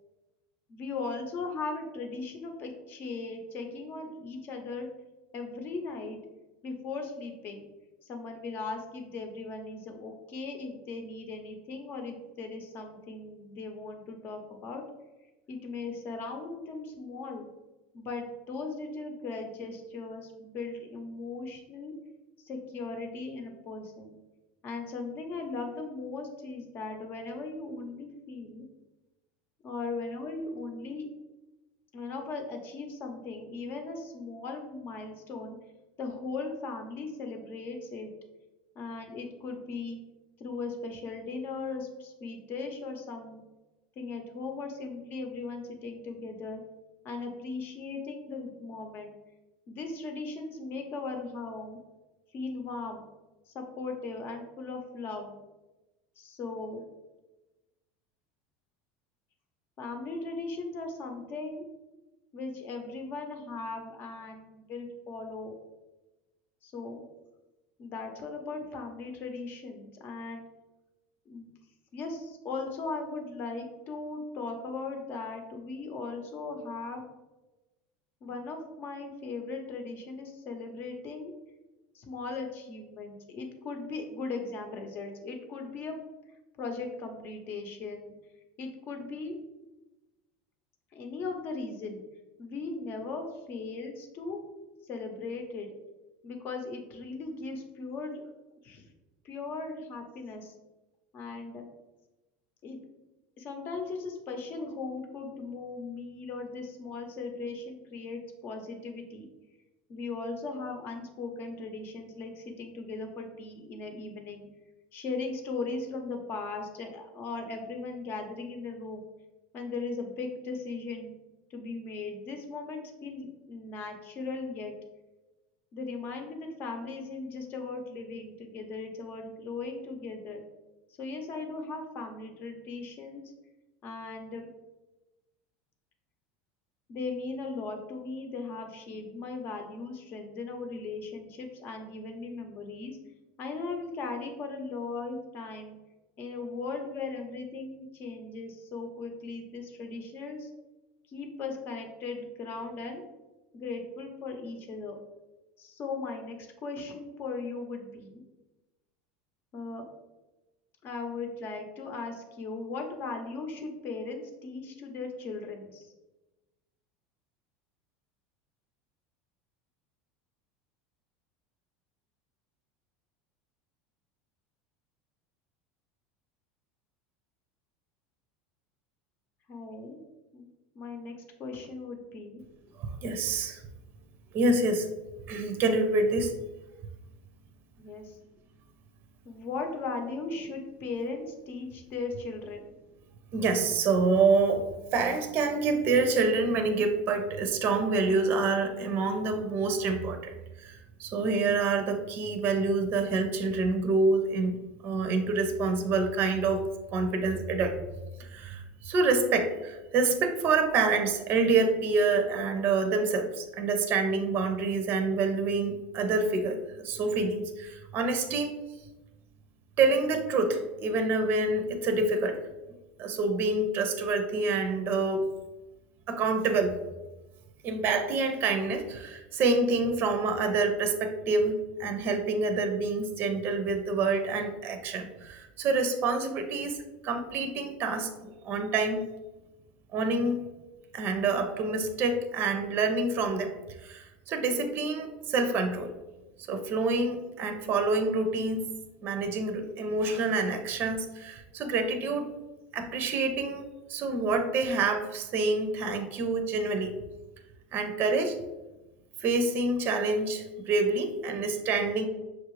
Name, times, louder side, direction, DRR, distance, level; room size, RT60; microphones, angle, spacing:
voice 1, 0.7-4.9 5.3-6.2 6.6-7.6 8.1-14.8 15.5-17.5 17.9-21.9 22.4-24.2 24.6-28.7 29.6-31.1 31.9-35.6 36.0-38.1 38.7-40.0 40.4-43.4 44.0-46.6 47.0-49.1 49.7-51.8 52.3-53.1 53.5-55.4 56.2-56.8 59.8-61.7 62.3-65.5 66.6-67.1 67.8-70.5 71.3-71.5 71.9-77.0 78.2-81.3 81.9-86.0 86.6-88.1 88.6-89.4 90.9-92.0 92.4-94.4 94.8-95.7 96.2-98.2 98.6-98.9 99.2-100.5 101.1-101.7 102.6-102.8 103.4-109.3 109.9-114.5 114.9-119.1 119.5-121.1 121.5-124.7 125.7-130.4 131.0-133.2 133.8-134.5 136.9-143.0 143.4-145.7 146.2-150.5 151.1-153.0 153.5-155.0 155.6-158.2 159.5-159.9 160.8-165.9 179.5-180.0 180.3-180.5 180.7-181.1 181.4-182.4 187.8-188.2 189.2-192.7, left 3 dB, 40° left, 4 dB, 0.8 m, -38 dB
voice 2, 182.8-183.6 184.3-184.9 185.3-186.3 193.3-194.6 194.9-206.7 206.9-207.7 208.2-218.5 219.8-222.4 223.0-225.3 226.1-226.8 227.6-231.5 231.8-236.8 237.0-239.1 239.9-240.4 240.9-243.5 243.8-245.9 246.5-248.7 249.0-252.3 252.7-253.6 253.9-257.0 257.7-258.4 259.2-262.0, right 3 dB, 40° right, 6 dB, 0.5 m, -27 dB
6.2 x 2.4 x 3.1 m, 1.1 s
supercardioid pair, 125°, 5 cm